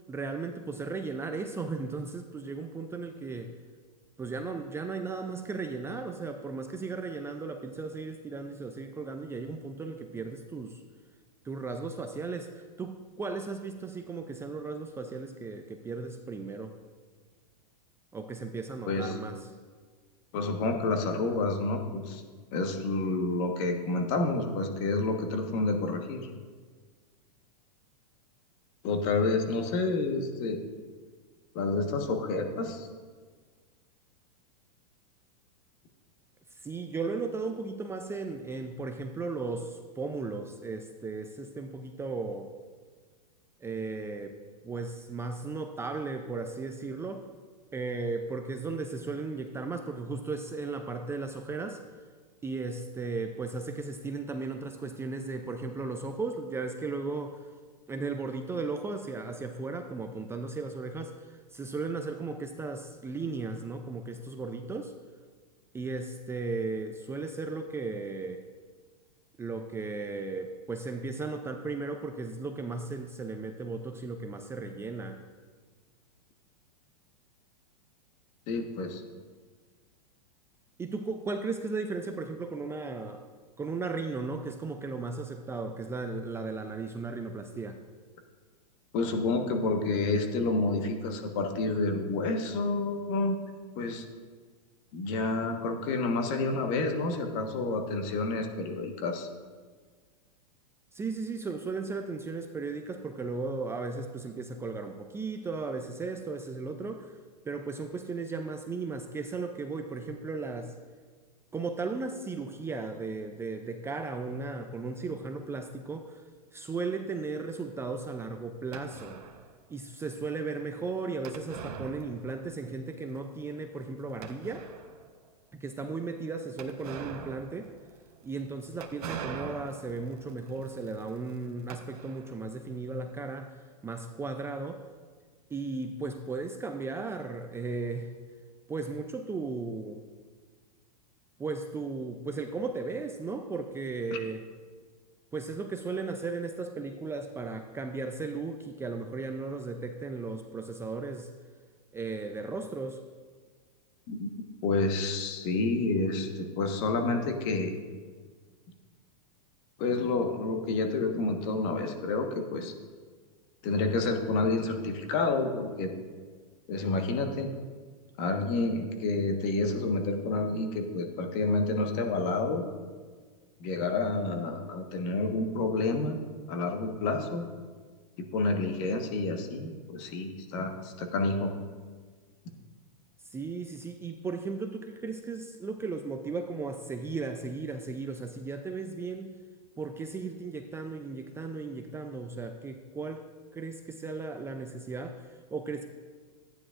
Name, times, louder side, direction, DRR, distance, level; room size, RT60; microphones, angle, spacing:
voice 1, 0.1-3.5 4.2-10.8 11.4-16.7 18.1-19.4 36.6-42.5 43.6-44.4 44.6-47.3 47.7-51.8 52.4-57.4 57.9-64.9 65.7-68.4 69.4-75.2 80.8-83.2 83.6-87.8 100.9-107.2 107.4-110.7 111.5-116.2 116.5-119.2 119.7-124.7 125.5-127.7 128.2-133.6 133.8-134.8 135.5-138.1 138.7-140.0 141.4-144.4 145.3-151.3 151.9-153.0 183.3-189.4 189.8-193.2 193.5-195.8, right 4 dB, 10° right, 5 dB, 0.5 m, -36 dB
voice 2, 18.9-19.2 20.3-22.2 22.5-26.3 28.8-30.6 31.5-32.9 78.5-79.0 88.9-93.4 93.8-94.0 94.9-99.3 144.1-144.2 154.1-154.3 154.6-157.7 159.8-162.7 163.6-165.9 166.7-167.5 168.2-172.6 173.6-176.2 176.5-177.4 178.2-181.5, left 3 dB, 50° left, 4 dB, 1.4 m, -29 dB
sound 1, 118.7-119.5 121.2-122.6 122.9-123.0 123.6-123.7 124.2-125.1 126.6-132.5, right 7 dB, 65° right, 1.0 m, -43 dB
14.0 x 9.7 x 2.5 m, 1.5 s
hypercardioid pair, 120°, 21 cm